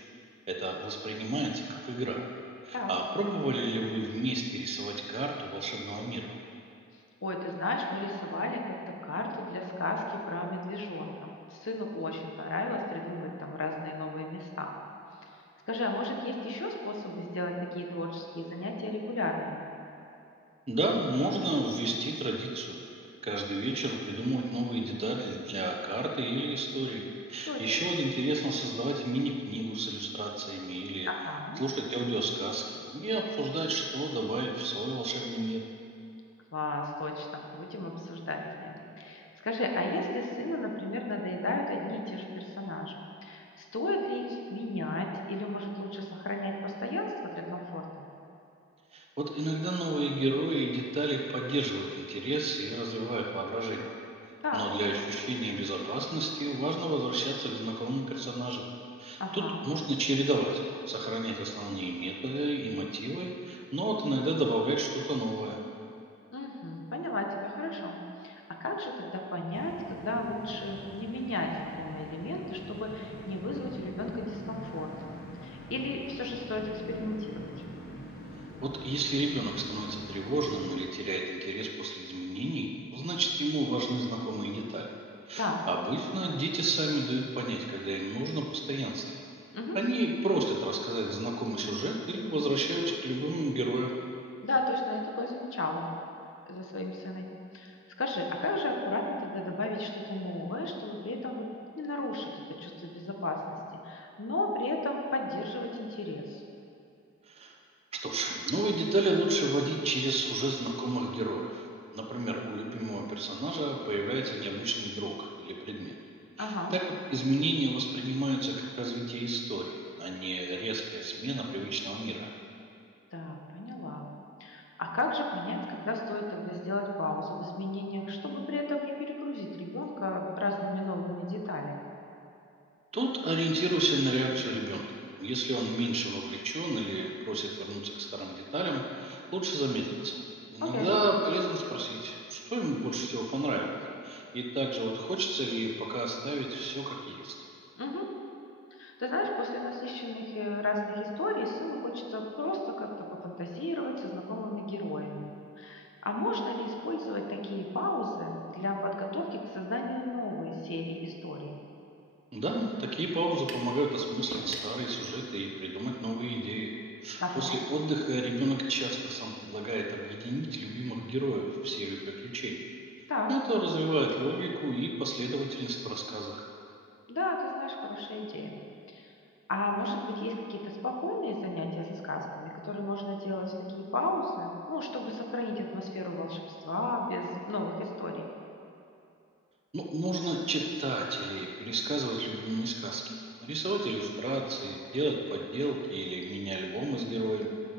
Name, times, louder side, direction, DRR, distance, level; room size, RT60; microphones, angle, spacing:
voice 1, 0.5-2.3 2.6-6.4 20.7-22.8 23.2-27.0 27.3-31.1 31.6-35.6 48.9-53.9 54.5-58.6 59.0-65.6 78.6-84.9 85.3-89.0 89.7-93.9 107.3-107.5 108.0-111.7 111.9-115.9 116.4-116.8 117.1-122.3 132.9-134.9 135.2-140.2 140.5-143.8 144.0-147.4 162.3-166.7 167.0-172.6 173.3-176.4 189.7-193.0 193.4-197.5, right 2 dB, 30° right, 2 dB, 0.7 m, -32 dB
voice 2, 7.2-8.6 9.0-14.7 15.7-19.7 27.4-27.6 31.0-31.6 36.5-48.0 54.4-54.6 59.2-59.6 66.3-68.0 68.2-74.9 75.4-77.5 85.4-85.6 89.5-89.8 94.4-95.9 96.5-97.3 97.5-101.5 101.8-103.4 103.8-106.4 116.4-116.7 123.1-124.1 124.4-131.9 140.6-140.9 147.8-148.1 148.8-155.3 155.6-161.6 167.2-167.6 173.1-173.3 177.1-178.6 179.5-188.3, left 2 dB, 80° left, 3 dB, 1.0 m, -34 dB
sound 1, 69.5-80.7, equal, 45° left, 0.9 m, -45 dB
sound 2, 163.5-163.7 164.3-164.8, right 2 dB, 90° right, 1.1 m, -40 dB
9.0 x 7.2 x 5.7 m, 2.6 s
head